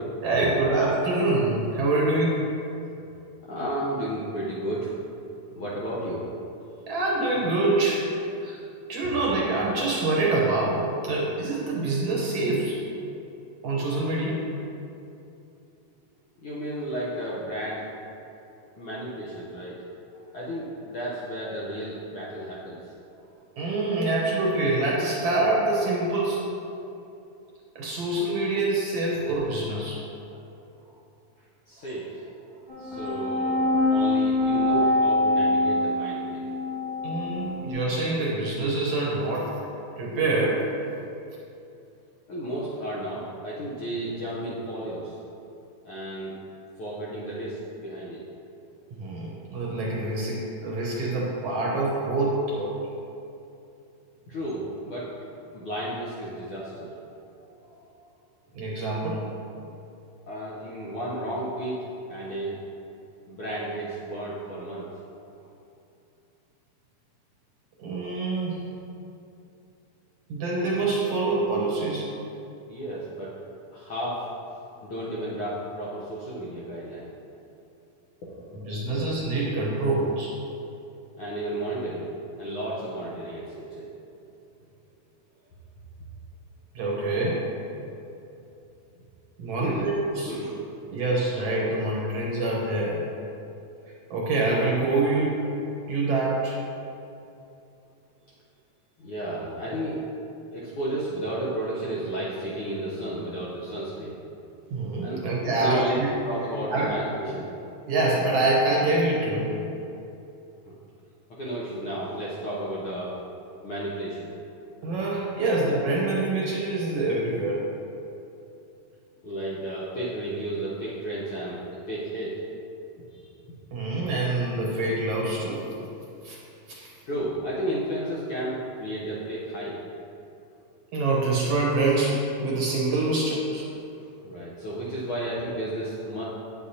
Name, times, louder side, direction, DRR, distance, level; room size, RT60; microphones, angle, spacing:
voice 1, 0.2-2.4 6.8-8.0 8.4-8.6 8.9-12.8 13.6-14.5 23.6-26.4 27.8-30.0 37.0-39.5 40.0-40.6 49.0-52.7 57.6-57.8 58.5-59.2 67.8-68.6 70.3-72.1 78.6-80.3 86.8-87.5 89.4-90.3 90.9-93.0 94.1-95.4 95.9-96.6 104.7-106.1 106.7-106.9 107.9-109.5 114.8-117.6 123.7-125.6 126.2-126.4 126.7-126.9 130.9-133.7, right 2 dB, 65° right, -3 dB, 1.8 m, -25 dB
voice 2, 3.5-4.9 5.6-6.2 16.4-17.9 18.8-19.8 20.3-22.8 31.7-32.2 32.8-33.6 33.9-36.4 42.3-45.2 45.8-46.3 46.8-48.2 54.3-55.1 55.5-56.9 60.3-61.8 62.1-62.6 63.3-64.9 72.7-73.3 73.7-74.3 74.8-77.1 78.2-78.8 81.2-82.1 82.4-83.9 89.5-89.9 90.2-90.6 99.0-100.0 100.5-104.1 105.0-105.2 105.5-106.0 106.2-107.5 111.4-113.2 113.6-114.3 119.2-122.3 123.1-123.2 127.1-129.8 134.2-136.3, right 1 dB, 65° left, -8 dB, 1.4 m, -32 dB
sound 1, 32.7-37.7, left 2 dB, 45° left, 2.4 m, -24 dB
8.4 x 8.1 x 2.8 m, 2.7 s
omnidirectional pair, 3.5 m